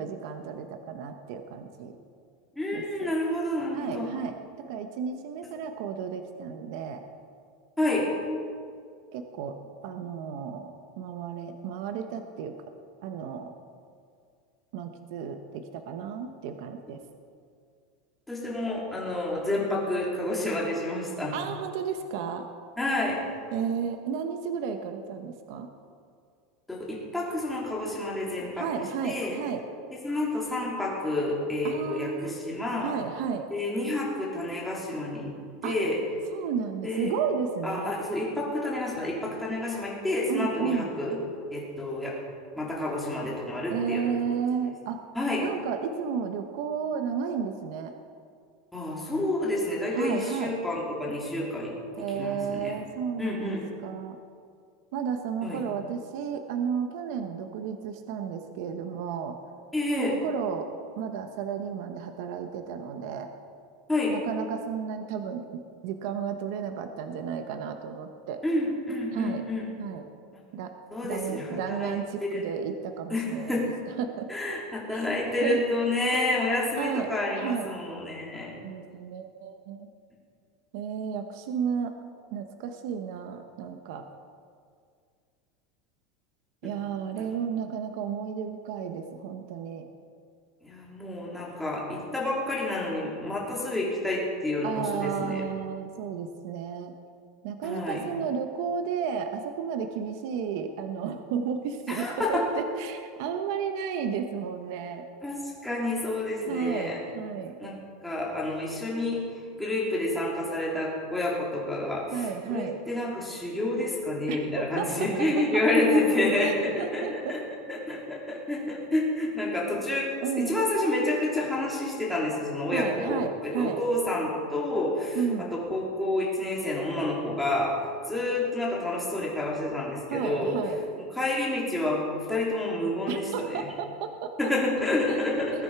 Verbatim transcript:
時間取れたかなっていう感じです。うん、なるほど、なるほど。はい、はい。だからいちにちめから行動できたんで、はい。結構、あの、回れ、回れたっていうか、あの、満喫できたかなっていう感じです。私も、あの、全泊鹿児島でしました。あ、本当ですか？はい。えー、何日ぐらい行かれたんですか？一泊その鹿児島で全泊して、はいはいはい、でその後三泊、えー、と屋久島、はいはい、で二泊種子島に行って、そうなんです。すごいですね。ああそう一泊種子島一泊種子島行って、その後二泊、えっとやまた鹿児島で泊まるっていう感じです。えー、あ、はい。なんかいつも旅行長いんですね。あ、そうですね。大体いっしゅうかんとかにしゅうかん行ってきますね。えー、そうなんですか。うんうん、まだその頃、はい、私あの去年独立したんですけれども、えー、その頃まだサラリーマンで働いてたので、はい、なかなかそんなに多分時間が取れなかったんじゃないかなと思って、そうですね、団らんチックで行ったかもしれないです働いてるとね、お休みとかありますもんね。えー、屋久島懐かしいな、なんか。いやー、あれもなかなか思い出深いです、本当に。いや、もうなんか行ったばっかりなのにまたすぐ行きたいっていう場所ですね。そうですね。なかなかその旅行であそこまで厳しいあの思いすることってあんまりないですもんね。確かにそうですね。はいはい、なんかあの一緒にグループで参加された親子とかが、はいはい、これってなんか修行ですかねみたいな感じで言われててなんか途中、うん、一番最初めちゃくちゃ話してたんですよ、その親子と、はいはいはい、お父さんと、うん、あと高校いちねん生の女の子がずーっとなんか楽しそうに会話してたんですけど、はいはい、帰り道はふたりとも無言でしたね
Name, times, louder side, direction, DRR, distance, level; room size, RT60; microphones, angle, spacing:
voice 1, 0.0-1.9 2.7-3.1 3.7-7.0 9.1-9.6 9.8-12.6 13.0-13.5 14.7-17.0 21.3-22.5 23.5-25.7 28.6-29.6 31.6-32.2 32.8-33.5 35.6-35.8 36.3-37.9 40.3-40.9 43.7-45.0 45.4-47.9 49.9-50.6 52.0-54.2 54.9-59.4 60.0-60.7 61.0-63.3 64.1-68.4 69.1-69.4 69.8-70.0 70.5-70.7 71.0-74.3 74.9-75.1 75.4-75.6 76.8-77.7 78.6-79.9 80.7-81.9 82.3-84.1 86.6-89.9 94.6-96.9 97.4-105.1 106.5-107.6 112.1-112.8 114.3-117.4 120.2-120.6 122.7-123.8 125.1-125.5 130.1-130.8 133.1-134.3 135.5-135.6, right 7 dB, 60° right, 6 dB, 1.0 m, -33 dB
voice 2, 2.6-4.1 7.8-8.1 18.3-21.3 22.8-23.2 26.7-29.4 30.0-32.9 33.5-35.3 35.6-36.0 36.8-37.1 37.6-41.2 41.5-42.1 42.6-44.0 45.1-45.4 48.7-51.7 52.2-52.7 53.2-53.6 55.4-55.6 59.7-60.1 63.9-64.1 68.4-69.7 70.9-72.0 72.2-72.4 73.1-73.6 74.3-78.5 87.1-87.3 90.6-95.4 97.6-98.0 101.9-102.4 105.2-107.0 107.6-107.7 108.0-109.2 109.6-117.4 117.7-120.1 120.3-125.2 125.5-127.7 128.1-130.5 131.1-132.0 132.3-133.7 134.4-135.6, left 1 dB, 5° left, -5 dB, 2.9 m, -29 dB
20.0 x 9.9 x 4.7 m, 2.2 s
supercardioid pair, 165°, 2 cm